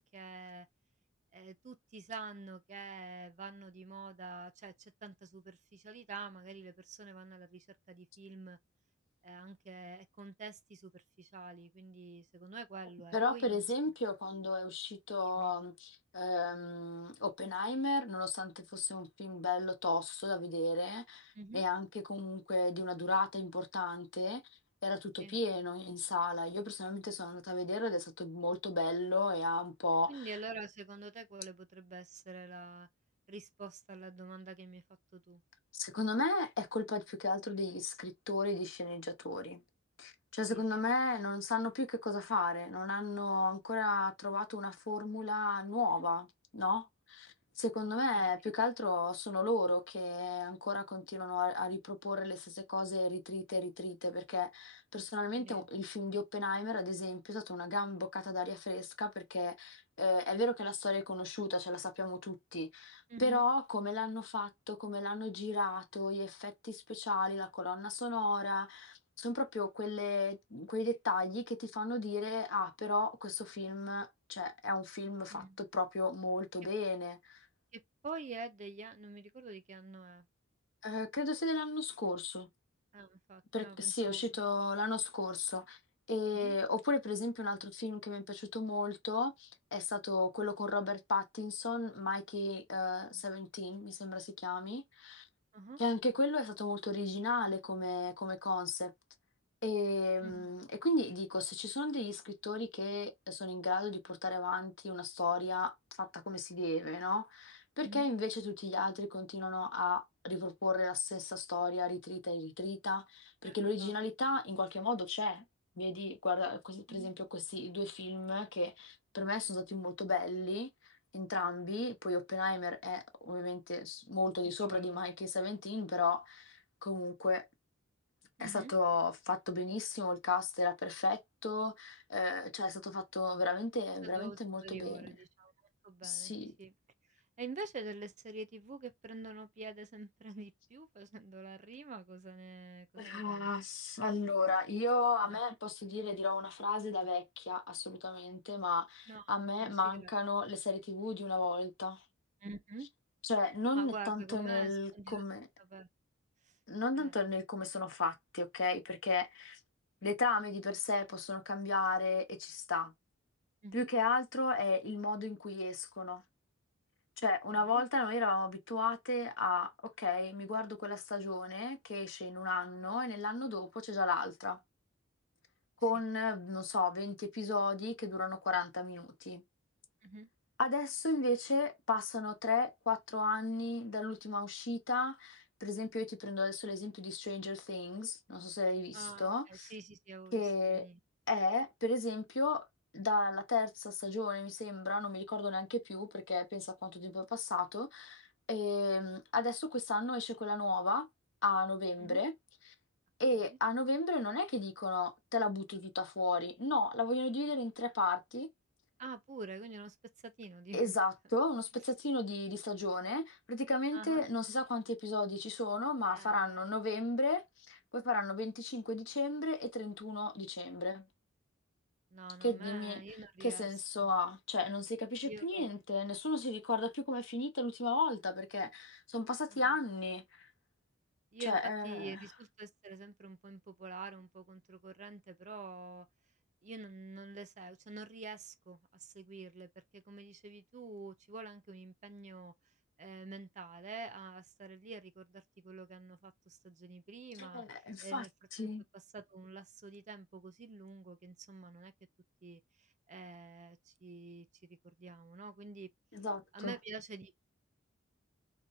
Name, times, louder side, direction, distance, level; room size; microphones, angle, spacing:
voice 1, 0.1-0.7 1.3-8.6 9.2-13.6 15.2-15.6 21.3-21.6 25.2-25.4 30.1-32.9 33.3-34.8 35.1-35.4 40.4-40.9 46.0-46.1 48.1-48.5 55.3-55.7 63.1-63.5 75.3-75.6 77.7-80.3 82.9-84.4 86.3-86.5 93.1-93.2 95.5-95.8 100.2-100.5 107.8-108.1 113.4-113.9 116.9-117.1 124.6-125.0 128.4-128.7 134.0-135.5 135.8-136.8 137.4-143.5 145.2-145.4 149.1-149.2 149.6-150.1 152.4-152.9 153.7-155.2 155.6-155.9 157.0-157.1 163.6-163.9 167.2-167.8 180.0-180.3 188.9-191.0 202.0-202.2 203.3-203.6 209.0-210.0 210.2-211.0 213.9-214.3 216.1-216.6 222.1-223.7 224.0-224.1 225.2-225.7 229.5-229.8 231.3-231.6 231.8-236.1 236.6-242.5 243.0-247.6 248.0-248.3 248.6-248.7 249.1-251.9 252.4-252.6 253.1-255.9 256.5-257.3, right 3 dB, 40° right, 0.5 m, -47 dB
voice 2, 13.1-24.4 24.8-30.1 35.7-39.6 40.0-46.3 46.5-47.3 47.6-77.2 80.8-82.5 83.5-85.8 86.1-95.2 95.8-98.9 99.6-115.4 115.8-120.7 121.1-127.5 128.4-135.0 136.0-136.5 143.0-152.0 153.2-155.5 156.7-159.6 160.0-162.9 163.7-166.2 167.2-174.6 175.8-179.4 180.6-189.7 190.3-190.9 191.3-192.7 192.9-198.2 198.5-201.1 201.4-202.3 203.2-208.5 210.7-221.0 222.4-223.0 223.4-230.2 231.5-232.2 247.4-248.2 248.6-248.8 256.1-256.8, left 3 dB, 75° left, 0.9 m, -34 dB
4.3 x 2.2 x 2.6 m
head